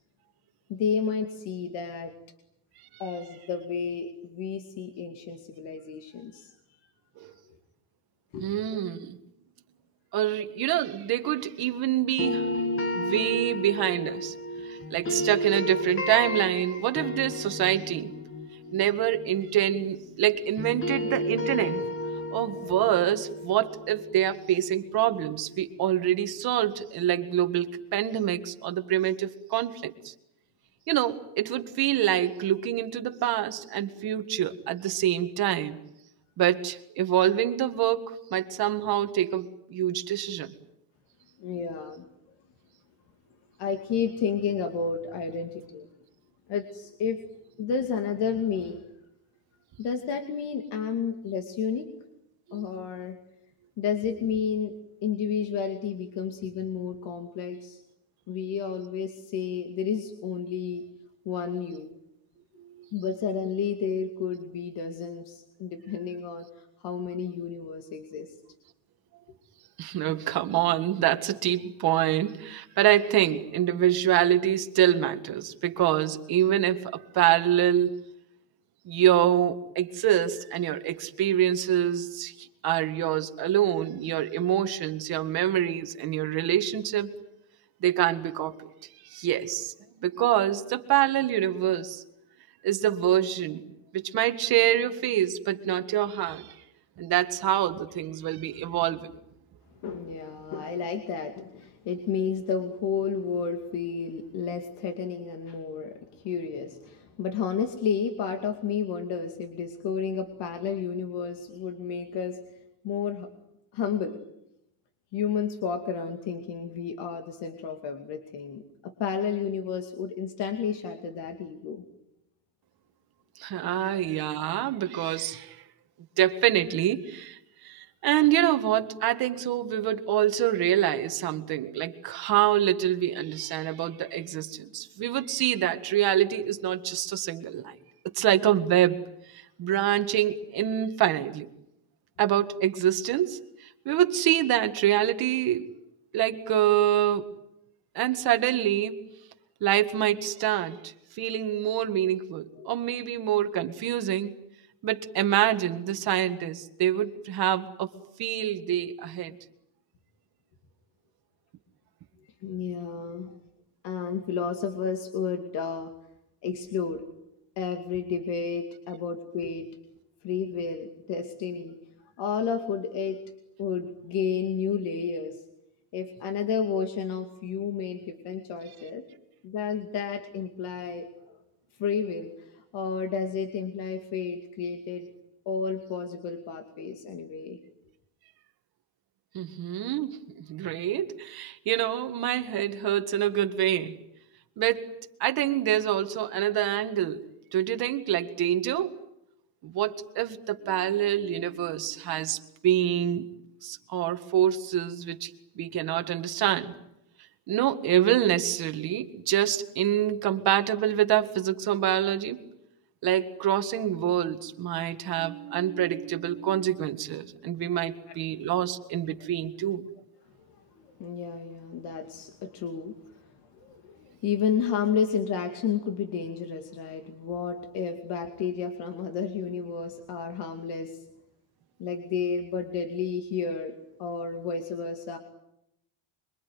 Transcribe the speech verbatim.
They might see that as the way we see ancient civilizations. Hmm. Or, you know, they could even be way behind us, like stuck in a different timeline. What if this society never intend like invented the internet? Or worse, what if they are facing problems we already solved, like global pandemics or the primitive conflicts? You know, it would feel like looking into the past and future at the same time. But evolving the work might somehow take a huge decision. Yeah, I keep thinking about identity. It's if there's another me, does that mean I'm less unique? Or does it mean individuality becomes even more complex? We always say there is only one you, but suddenly there could be dozens depending on how many universe exist. No, come on, that's a deep point. But I think individuality still matters because even if a parallel you exist and your experiences are yours alone, your emotions, your memories, and your relationship, they can't be copied. Yes, because the parallel universe is the version which might share your face but not your heart. And that's how the things will be evolving. Yeah, I like that. It makes the whole world feel less threatening and more curious. But honestly, part of me wonders if discovering a parallel universe would make us more hu- humble. Humans walk around thinking we are the center of everything. A parallel universe would instantly shatter that ego. Ah, yeah, because definitely. And you know what? I think so. We would also realize something like how little we understand about the existence. We would see that reality is not just a single line, it's like a web branching infinitely. About existence, we would see that reality, like, uh, and suddenly life might start feeling more meaningful or maybe more confusing. But imagine the scientists, they would have a field day ahead. Yeah, and philosophers would uh, explore every debate about fate, free will, destiny. All of would it would gain new layers. If another version of you made different choices, does that imply free will, or does it imply fate created all possible pathways anyway? Hmm. Great. You know, my head hurts in a good way. But I think there's also another angle. Don't you think? Like danger? What if the parallel universe has beings or forces which we cannot understand? No evil necessarily, just incompatible with our physics or biology. Like crossing worlds might have unpredictable consequences, and we might be lost in between too. Yeah, yeah, that's uh, true. Even harmless interaction could be dangerous, right? What if bacteria from other universe are harmless, like there but deadly here, or vice versa?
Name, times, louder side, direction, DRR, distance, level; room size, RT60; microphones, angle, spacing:
voice 1, 0.7-2.1 3.0-6.5 8.3-8.9 12.1-12.3 41.4-42.0 43.6-45.9 46.5-47.2 47.6-48.8 49.8-51.8 52.5-53.2 53.8-54.7 55.0-57.8 58.3-60.8 61.2-61.9 62.9-68.3 99.8-112.4 112.8-113.3 113.7-114.1 115.1-121.8 123.7-124.0 152.6-152.7 162.4-163.3 163.8-165.9 166.4-167.0 167.6-169.7 170.2-171.7 172.2-173.2 173.6-175.4 175.9-179.0 179.4-181.1 181.8-185.0 185.5-187.6 217.7-217.8 220.8-223.3 223.6-231.0 231.8-235.2, left 6 dB, 55° left, 6 dB, 2.5 m, -31 dB
voice 2, 8.4-9.2 10.1-12.5 13.0-14.3 14.7-18.1 18.7-21.9 22.3-30.1 30.9-35.8 36.4-40.5 52.5-52.7 62.6-62.8 69.8-78.0 78.9-87.1 87.8-88.7 89.0-92.0 92.6-93.6 93.9-96.5 97.0-99.1 123.4-125.6 126.2-137.7 138.1-139.0 139.3-141.5 142.2-145.7 146.1-147.3 148.0-149.0 149.6-154.3 154.8-157.9 158.2-159.4 189.3-194.0 194.6-194.9 195.2-197.2 197.5-198.9 199.6-203.2 203.6-206.7 207.5-212.4 213.0-219.9, right 12 dB, 50° right, 6 dB, 1.9 m, -26 dB
sound 1, 12.2-20.3 20.6-25.5, left 1 dB, 25° left, 2.3 m, -33 dB
26.5 x 23.5 x 9.5 m, 0.81 s
cardioid pair, 175°, 49 cm